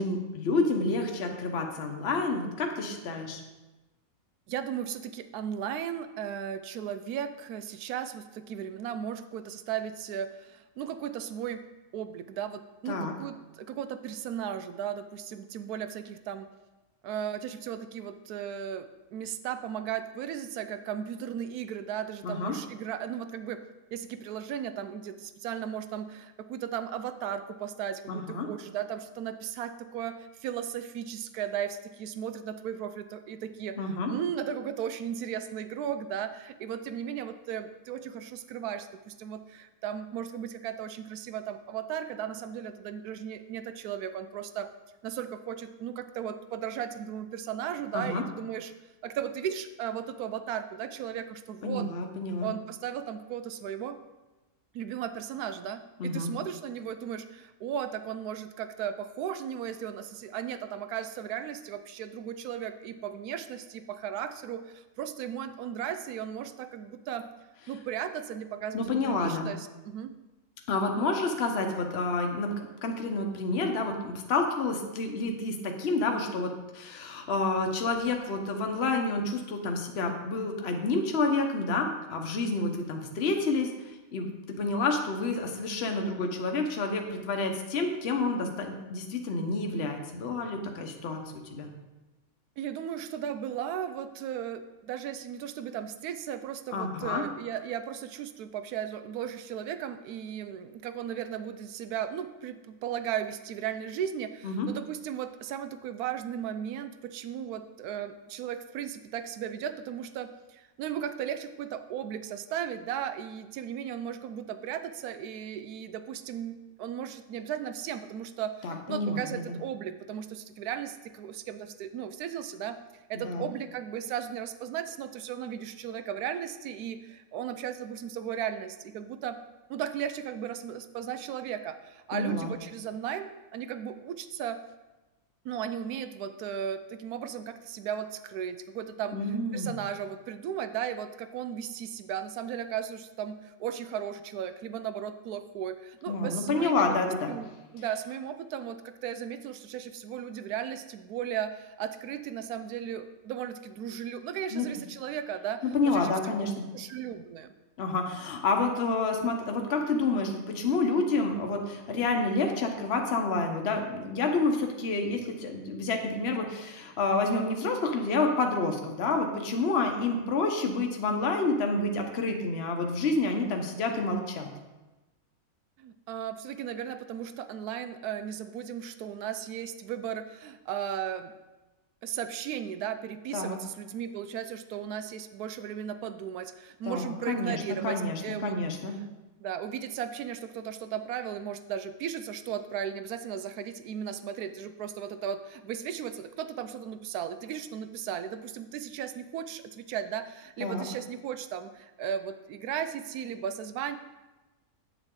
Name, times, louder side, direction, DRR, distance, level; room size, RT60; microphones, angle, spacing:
voice 1, 0.0-3.4 12.9-13.1 22.2-22.5 28.1-28.5 33.8-34.1 47.9-48.2 51.6-52.5 56.0-56.3 68.7-69.5 70.7-83.7 84.1-91.2 91.5-91.7 96.7-97.2 104.4-104.7 118.6-119.6 123.2-123.4 132.1-132.5 139.1-139.7 146.1-147.3 154.5-154.7 155.7-156.6 157.8-174.5 183.3-183.6 186.8-189.0 200.6-200.8, left 3 dB, 50° left, 3 dB, 1.1 m, -29 dB
voice 2, 4.5-11.6 11.9-16.5 17.0-23.6 23.9-44.7 45.0-48.7 49.0-51.9 52.4-54.0 54.7-67.3 67.7-70.2 92.6-122.8 123.1-129.4 129.7-134.6 135.4-147.0 147.3-156.4 156.7-157.5 175.8-181.3 182.0-188.6 189.0-189.1 189.4-204.0, right 9 dB, 85° right, 11 dB, 1.1 m, -36 dB
9.0 x 7.1 x 3.7 m, 1.1 s
omnidirectional pair, 1.6 m